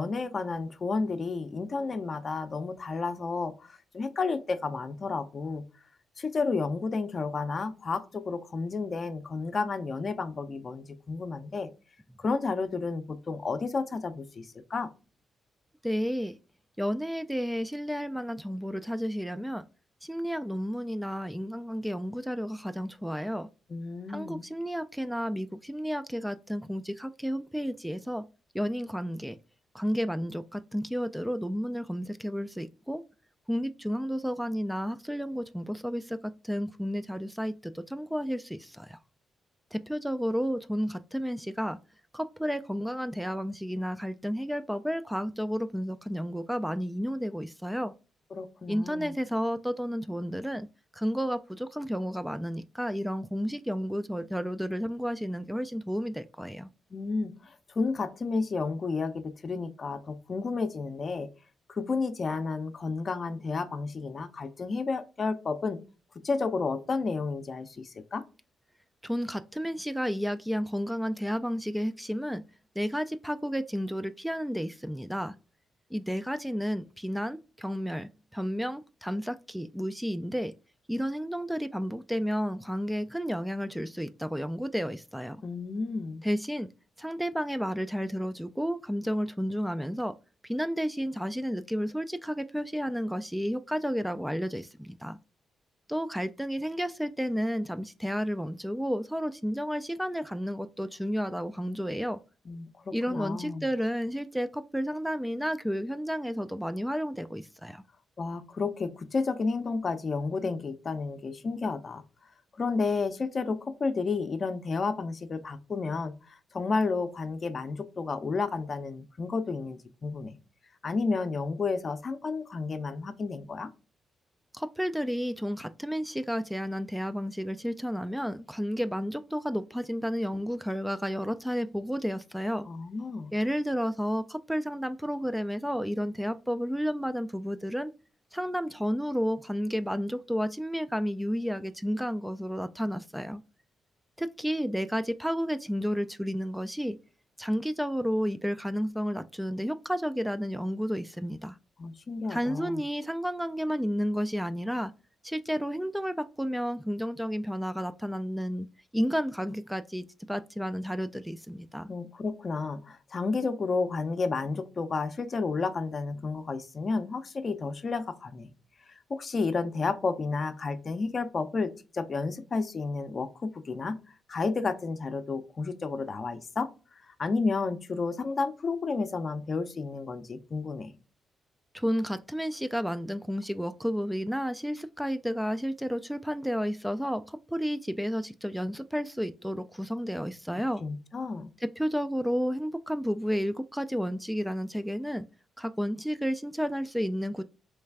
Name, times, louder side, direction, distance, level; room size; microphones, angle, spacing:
voice 1, 0.0-5.7 6.2-11.7 12.2-14.9 23.7-24.4 48.3-49.1 56.9-61.3 61.7-65.8 66.2-68.2 85.4-86.2 102.5-103.7 108.2-112.0 112.6-120.4 120.8-123.7 132.7-133.3 151.8-152.8 161.9-168.5 169.1-174.0 174.3-176.7 177.1-180.9 190.8-191.5, left 4 dB, 50° left, 0.6 m, -31 dB
voice 2, 15.8-16.4 16.8-19.6 20.0-23.5 24.1-28.2 28.5-29.4 29.7-33.0 33.5-39.0 39.7-41.8 42.1-47.9 48.7-50.7 50.9-56.7 69.0-72.4 72.8-75.4 75.9-80.5 80.9-85.4 86.2-86.7 87.0-90.1 90.4-95.2 95.9-102.2 102.9-107.8 124.5-132.7 133.3-137.9 138.3-143.4 144.2-147.0 147.4-151.6 152.3-154.9 155.2-158.7 158.9-161.9 181.7-190.8 191.8-195.3 195.6-197.4, equal, 5° right, 0.3 m, -31 dB
3.3 x 3.1 x 3.3 m
supercardioid pair, 60°, 0 cm